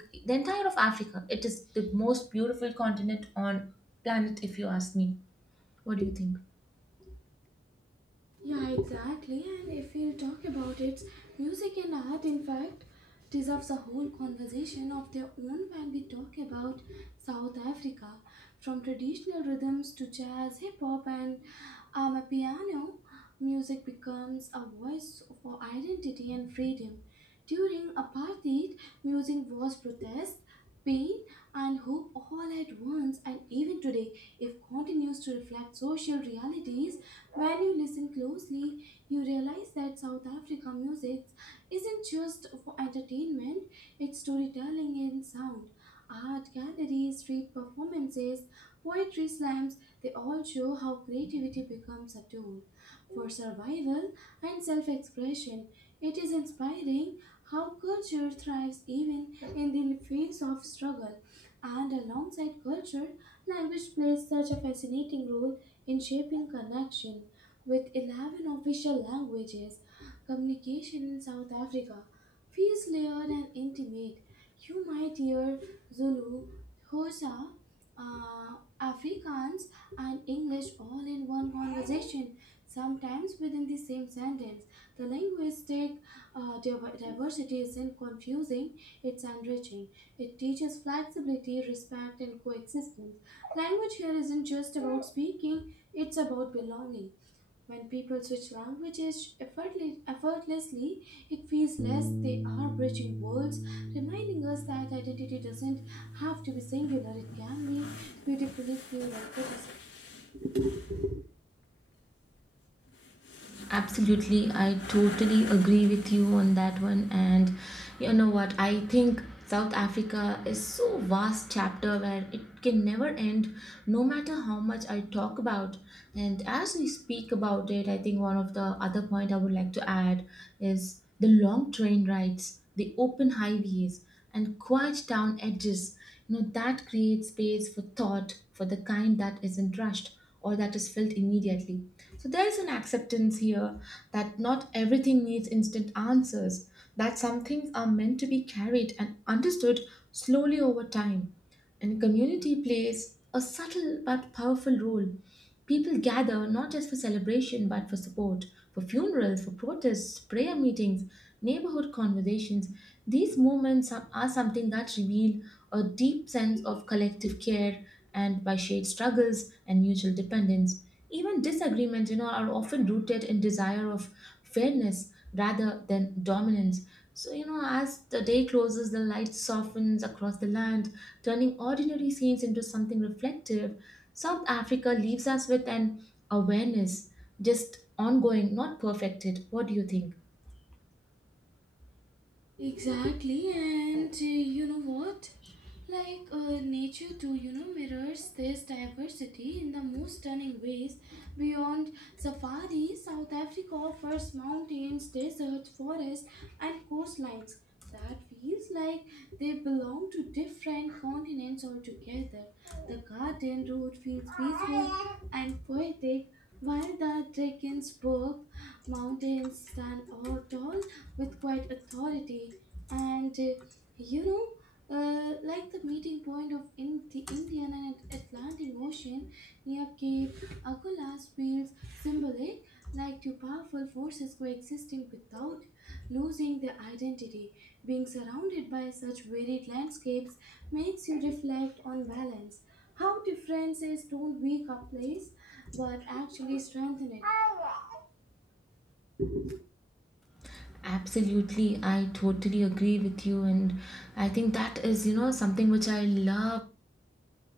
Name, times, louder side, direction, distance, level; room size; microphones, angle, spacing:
voice 1, 0.0-3.7 4.0-5.1 5.9-6.4 7.1-7.2 113.5-130.9 131.2-132.5 132.8-133.9 134.3-140.1 140.4-141.8 142.2-146.6 147.0-151.3 151.8-153.1 153.3-155.2 155.7-158.4 158.8-161.1 161.4-167.8 168.1-170.8 171.1-175.0 175.3-176.8 177.2-186.0 186.3-187.0 187.4-190.1 220.2-220.3 250.4-256.6, right 1 dB, ahead, 1.3 m, -29 dB
voice 2, 8.4-30.6 30.9-65.5 65.9-72.0 72.5-76.6 76.8-77.5 78.0-95.6 95.9-97.1 97.7-109.6 110.3-111.2 192.6-207.5 207.9-216.2 216.6-222.5 222.9-223.6 224.0-224.5 224.9-248.0 249.2-249.6, right 1 dB, 55° right, 1.2 m, -35 dB
Bass guitar, 101.8-108.0, equal, 15° right, 1.1 m, -38 dB
sound 1, 104.5-111.0 112.3-112.4 112.9-117.6 117.9-118.0 118.7-119.0, left 3 dB, 85° left, 2.0 m, -46 dB
10.0 x 6.0 x 3.7 m
head